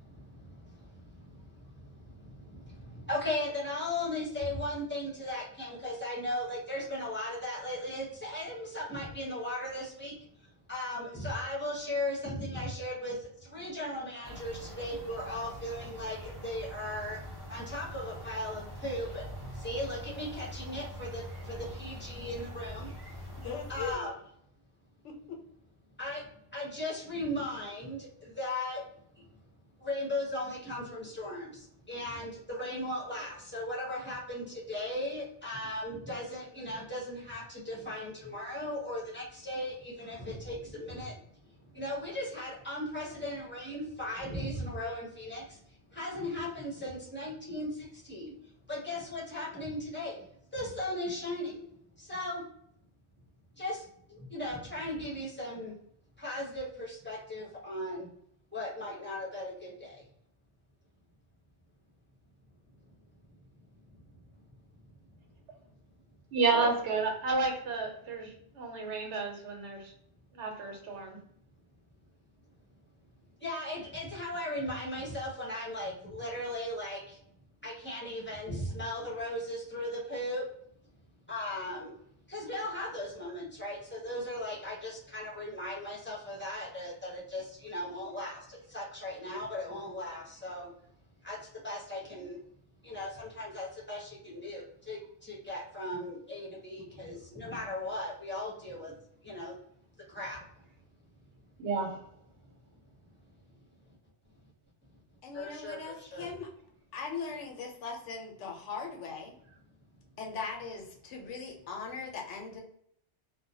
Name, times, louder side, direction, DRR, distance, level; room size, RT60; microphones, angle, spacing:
voice 1, 0.2-0.6 1.7-17.2 17.5-19.2 19.5-22.9 23.7-24.1 26.0-26.3 26.5-28.8 29.2-29.3 29.8-41.2 41.7-45.6 45.9-48.3 48.7-50.2 50.5-51.6 52.0-52.4 53.6-55.7 56.2-58.1 58.5-60.0 66.5-66.7 73.4-77.2 77.6-80.4 81.3-81.9 82.3-90.7 91.2-92.4 92.8-98.9 99.2-99.6 100.1-100.4 105.3-106.3, left 1 dB, 10° left, -5 dB, 0.6 m, -37 dB
sound 1, 14.2-24.0, equal, 30° right, 0.5 m, -44 dB
voice 2, 23.4-24.1 25.0-25.2 105.2-106.5 106.9-109.4 110.2-112.6, left 5 dB, 90° left, 1 dB, 1.0 m, -39 dB
voice 3, 66.3-69.9 70.3-71.2 101.6-102.0, right 4 dB, 75° right, 2 dB, 1.0 m, -31 dB
2.3 x 2.1 x 2.6 m, 0.68 s
omnidirectional pair, 1.2 m